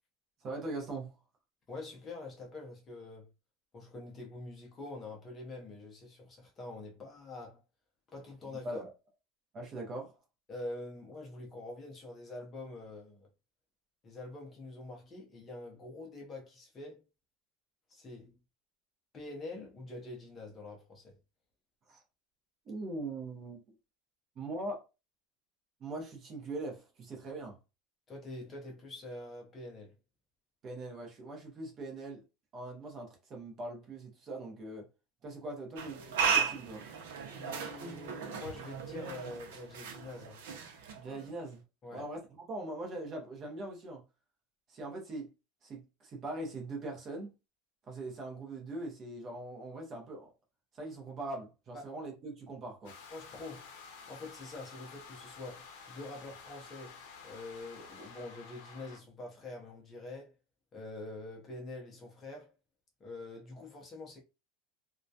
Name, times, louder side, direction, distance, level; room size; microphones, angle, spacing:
voice 1, 0.4-1.1 8.6-8.9 9.5-10.1 21.9-22.0 22.7-23.6 24.4-24.8 25.8-27.6 30.6-32.2 32.5-34.9 35.2-36.9 41.0-41.6 41.9-44.0 44.7-45.3 45.6-47.3 47.9-50.3 50.7-52.9, right 2 dB, 25° right, 0.6 m, -41 dB
voice 2, 1.7-3.3 3.7-7.6 8.1-8.9 10.5-13.3 14.0-17.0 17.9-18.4 19.1-21.2 28.1-29.9 37.3-40.4 41.8-42.1 51.7-51.9 53.1-53.7 54.0-60.3 60.7-62.5 63.0-64.2, left 2 dB, 20° left, 0.6 m, -45 dB
sound 1, 35.8-41.4, right 6 dB, 85° right, 0.6 m, -36 dB
sound 2, 52.8-59.0, left 5 dB, 65° left, 0.6 m, -51 dB
2.2 x 2.1 x 2.6 m
supercardioid pair, 175°, 0 cm